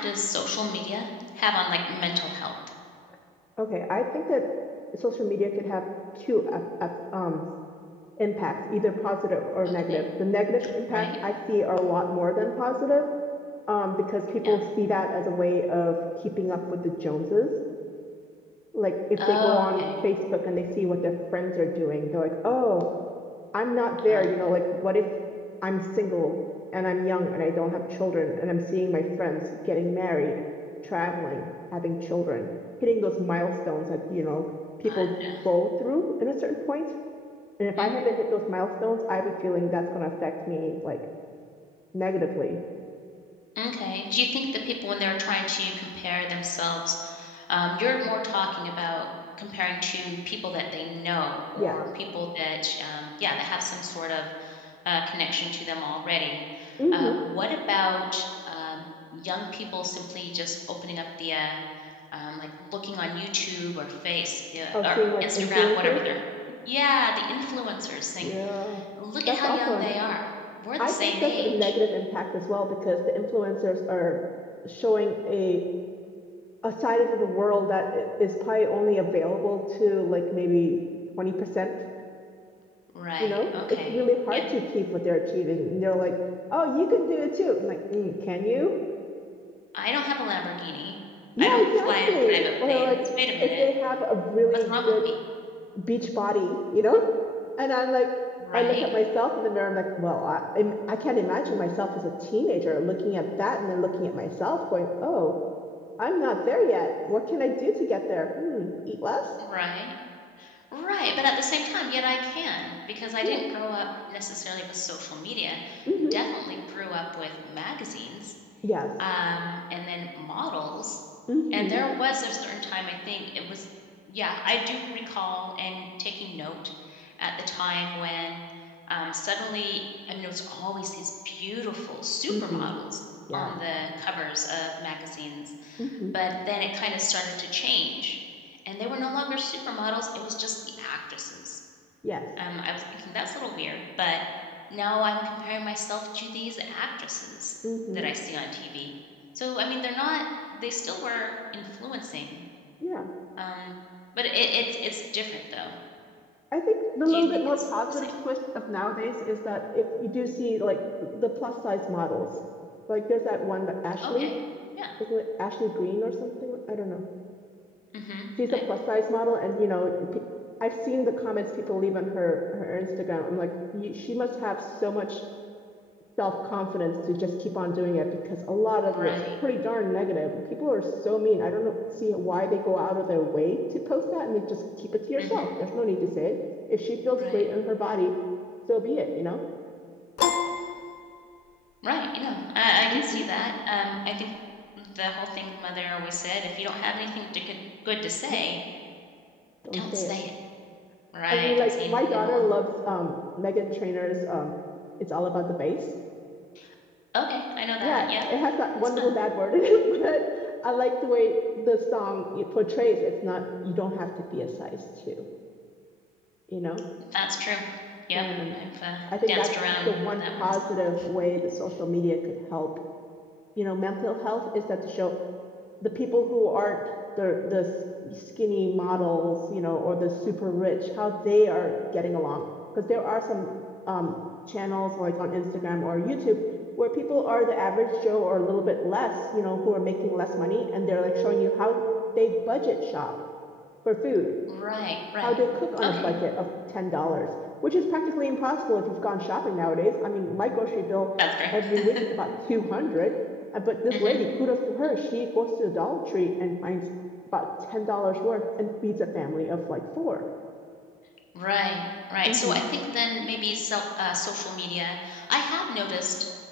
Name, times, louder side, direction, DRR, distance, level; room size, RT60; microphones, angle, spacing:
voice 1, 0.0-2.6 9.9-10.0 10.9-11.2 14.4-14.6 19.2-19.9 24.1-24.2 34.8-35.4 37.8-37.9 43.6-49.1 49.4-58.8 59.1-60.6 60.8-61.6 62.1-66.2 66.7-70.3 70.6-71.7 82.9-84.0 84.3-84.4 89.7-91.0 91.4-92.4 92.7-93.6 94.7-95.1 98.5-98.8 109.4-109.9 110.4-118.3 119.0-121.0 121.5-123.6 124.1-126.6 126.9-128.4 128.9-129.8 130.1-133.0 133.3-138.2 138.7-141.6 142.4-144.2 144.7-147.5 147.9-148.9 149.3-150.2 150.5-152.4 153.4-153.8 154.1-155.7 157.1-157.2 158.0-158.2 164.0-164.4 164.8-164.9 167.9-168.6 178.9-179.3 185.2-185.6 187.2-187.4 191.8-194.3 194.8-197.6 197.8-198.6 199.7-200.3 201.1-202.5 206.6-206.7 207.1-208.3 209.0-209.1 217.1-217.7 218.1-219.9 220.2-220.6 244.5-245.4 245.8-246.1 251.2-251.8 253.9-254.2 254.8-254.9 261.3-266.2, left 5 dB, 50° left, 5 dB, 0.7 m, -30 dB
voice 2, 3.6-4.4 5.0-5.8 6.1-7.5 8.2-13.0 13.7-17.5 18.7-22.8 23.5-25.0 25.6-26.4 26.7-30.3 30.8-32.5 32.8-34.4 34.9-35.1 35.4-36.8 37.6-41.0 41.9-42.6 51.6-51.8 56.8-57.2 64.7-66.0 68.2-68.8 69.3-69.9 70.8-74.2 74.6-75.6 76.6-80.8 81.2-81.7 83.2-83.5 83.9-86.1 86.5-88.8 91.4-93.0 93.4-95.0 95.7-97.0 97.6-98.1 98.5-105.3 106.0-109.3 113.2-113.4 115.9-116.2 118.6-118.9 121.3-121.8 132.3-132.7 133.3-133.5 135.8-136.1 142.0-142.3 147.6-148.1 152.8-153.1 156.5-158.4 158.7-162.3 162.9-164.3 165.1-167.0 168.4-170.2 170.6-173.5 173.7-175.2 176.2-179.1 179.4-183.6 183.9-186.4 186.7-188.1 188.7-189.4 192.9-193.0 199.6-200.1 201.3-204.5 205.1-205.8 207.8-210.2 210.6-214.7 215.1-215.3 216.5-216.8 218.1-218.5 219.1-219.5 219.9-222.2 222.5-222.7 223.6-225.1 225.8-226.8 227.2-227.7 228.0-232.4 232.7-233.5 233.9-234.2 234.5-236.4 236.8-241.8 242.2-243.1 243.9-244.3 245.2-245.5 245.7-247.3 247.6-251.1 251.5-253.1 253.5-256.8 257.3-260.2 262.3-262.6, left 2 dB, 10° left, 4 dB, 0.4 m, -26 dB
Piano, 190.2-191.7, left 9 dB, 85° left, 0.5 m, -28 dB
sound 1, 239.0-242.6, right 7 dB, 90° right, 0.4 m, -31 dB
5.6 x 4.0 x 6.1 m, 2.3 s
cardioid pair, 110°, 17 cm